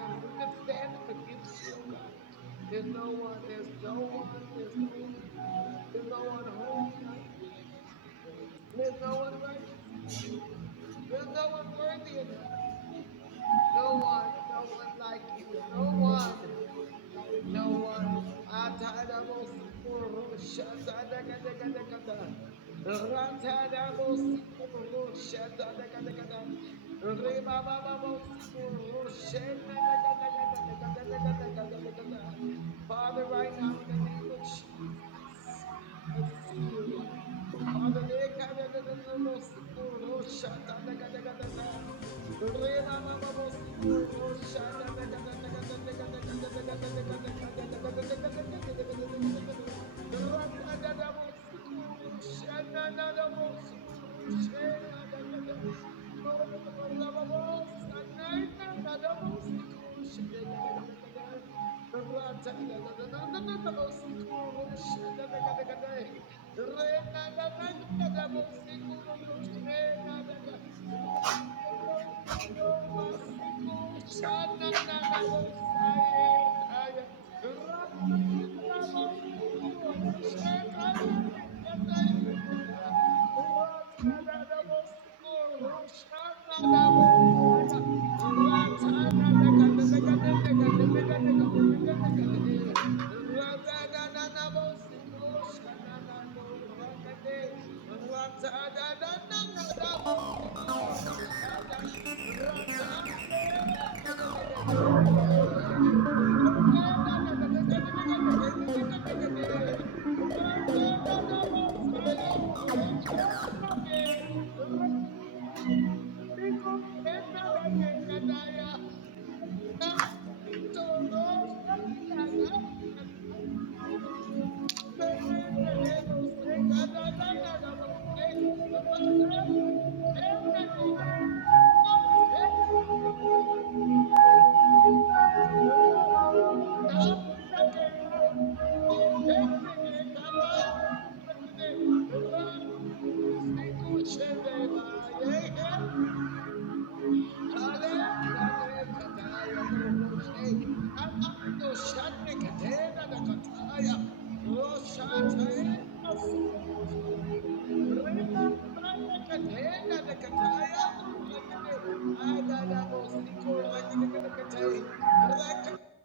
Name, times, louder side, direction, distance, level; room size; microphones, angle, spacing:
voice 1, 0.0-2.1 2.7-5.2 5.9-7.2 8.7-9.6 10.1-10.2 11.1-12.5 13.7-16.5 17.5-22.3 22.8-32.4 32.9-34.8 36.1-36.3 36.6-37.1 37.7-39.4 39.8-41.9 42.4-43.5 43.8-49.8 50.1-51.3 51.7-55.8 56.2-61.4 61.9-63.9 64.3-66.1 66.6-70.6 70.9-71.2 71.6-77.1 77.4-78.2 78.6-82.2 82.7-82.9 83.4-84.9 85.2-87.2 87.5-87.8 88.2-92.7 93.1-100.2 100.6-101.9 102.3-103.8 104.0-104.9 105.3-105.8 106.3-109.8 110.2-114.2 114.6-114.9 116.4-118.8 119.4-119.5 119.8-120.0 120.7-121.8 122.1-122.6 123.0-123.1 123.3-123.4 124.0-128.4 128.7-129.4 129.9-131.2 131.8-132.0 132.3-132.5 135.6-137.2 137.5-138.2 138.9-140.7 141.0-141.7 142.1-142.7 143.6-146.1 147.5-150.5 151.0-151.3 151.6-154.0 154.4-155.8 156.0-156.6 157.9-161.8 162.1-164.0 164.5-164.9 165.2-165.8, right 5 dB, 45° right, 0.6 m, -37 dB
voice 2, 1.6-2.2 4.9-5.0 5.3-5.7 8.2-8.8 11.8-11.9 14.5-14.7 15.1-15.4 17.1-18.0 22.8-22.9 23.5-23.6 26.1-26.2 26.6-26.7 94.9-95.0 107.4-107.7 109.5-109.6 110.2-110.7 111.6-111.8 112.2-112.8 113.1-113.2 113.7-113.8 114.5-114.8 115.4-115.7 116.9-117.3 118.1-118.2 119.7-119.8 120.1-120.3 121.4-122.0 124.9-125.0 131.7-131.8 132.2-132.5 142.1-142.2 142.6-142.9 146.9-147.0 147.4-147.7 152.6-152.7, left 1 dB, 20° left, 1.5 m, -54 dB
voice 3, 13.5-14.2 15.8-16.2 17.6-18.2 24.1-24.4 29.8-30.5 31.2-31.4 33.6-34.1 36.2-36.3 37.7-37.9 39.2-39.3 43.8-44.0 49.2-49.3 54.3-54.5 67.9-68.1 71.1-71.4 74.3-74.4 75.0-75.3 75.7-76.7 78.0-78.4 80.0-80.1 81.0-81.2 82.0-82.2 82.9-83.6 84.0-84.1 86.6-93.0 104.7-107.2 107.5-107.8 108.2-108.5 110.7-110.9 111.8-111.9 114.8-115.0 115.7-116.0 117.5-117.9 118.2-118.3 122.2-122.5 125.3-125.9 126.6-126.8 128.4-137.1 137.6-137.9 138.2-139.9 140.4-140.7 141.8-142.3 143.0-143.6 143.9-144.0 144.6-144.8 145.3-145.4 146.0-146.3 146.7-147.2 147.9-148.5 149.7-150.1 150.4-150.6 151.2-151.3 153.2-153.3 153.8-154.1 154.5-154.6 155.1-155.8 156.2-156.5 157.4-158.5 159.9-160.0 160.4-160.9 162.0-162.8 164.0-164.1 164.6-164.8 165.0-165.4, right 9 dB, 85° right, 0.3 m, -25 dB
sound 1, 41.4-51.0, left 4 dB, 45° left, 0.6 m, -43 dB
sound 2, 99.7-114.1, right 1 dB, 20° right, 1.0 m, -34 dB
17.0 x 11.0 x 3.4 m
head